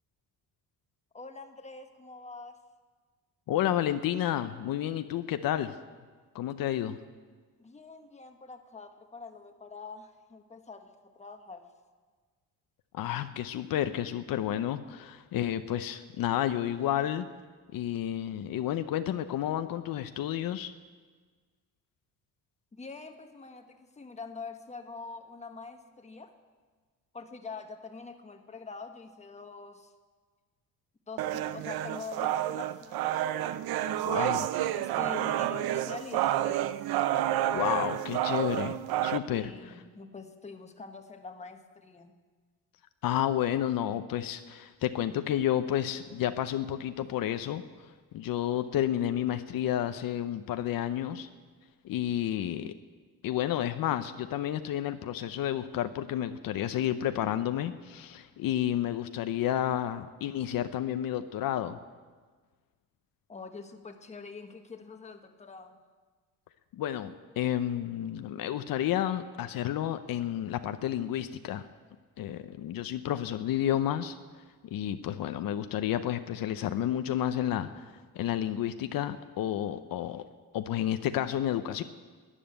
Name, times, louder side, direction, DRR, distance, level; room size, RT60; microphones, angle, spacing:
voice 1, 1.1-2.6 7.6-11.7 22.7-26.3 27.1-29.9 31.1-33.0 33.9-36.7 39.3-42.1 63.3-65.8, left 4 dB, 20° left, 5 dB, 1.2 m, -45 dB
voice 2, 3.5-5.7 6.3-7.0 12.9-17.3 17.7-20.7 34.0-34.4 37.5-39.5 43.0-47.6 48.1-51.3 51.8-52.7 53.2-61.8 66.7-71.6 72.2-74.2 74.7-80.2 80.5-81.8, left 11 dB, 70° left, 9 dB, 0.7 m, -31 dB
sound 1, 31.2-39.2, right 12 dB, 85° right, 0.6 m, -29 dB
12.5 x 10.0 x 8.8 m, 1.5 s
cardioid pair, 130°, 36 cm